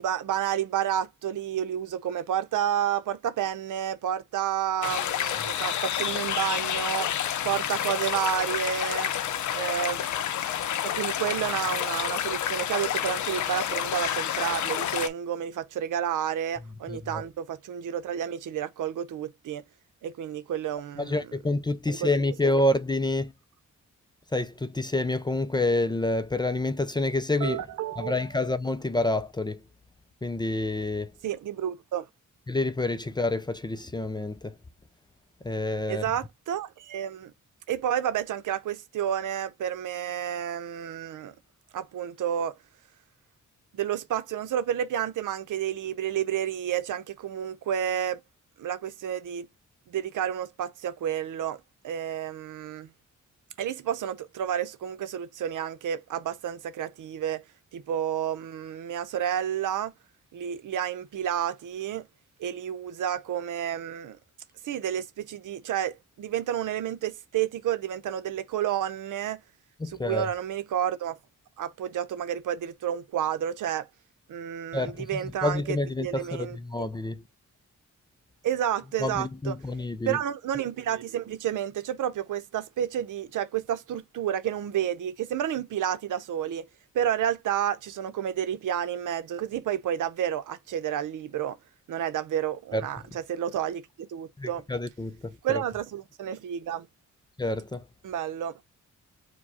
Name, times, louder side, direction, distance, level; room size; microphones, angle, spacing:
voice 1, 0.0-7.1 7.4-9.1 9.5-10.0 10.8-19.6 20.0-21.4 21.9-22.1 22.4-22.5 27.4-28.2 31.2-32.0 35.9-37.3 37.7-41.3 41.7-42.6 43.7-48.2 48.6-49.5 49.9-52.9 53.6-57.4 57.7-59.9 60.3-62.0 62.4-64.2 64.6-69.4 69.8-71.1 71.6-73.9 74.3-76.9 78.4-79.5 80.0-86.7 86.9-91.6 91.9-94.6 95.4-96.9 98.0-98.5, right 10 dB, 80° right, 0.7 m, -30 dB
sound 1, 4.8-15.1, left 10 dB, 70° left, 0.6 m, -29 dB
voice 2, 16.9-17.2 21.0-23.3 24.3-27.6 28.0-29.6 30.2-31.1 32.5-34.5 35.4-36.0 69.8-70.3 74.7-75.1 75.4-77.2 79.0-80.2 92.7-92.8 94.4-95.6 97.4-97.8, left 2 dB, 15° left, 0.4 m, -28 dB
4.6 x 2.2 x 4.1 m
cardioid pair, 120°, 31 cm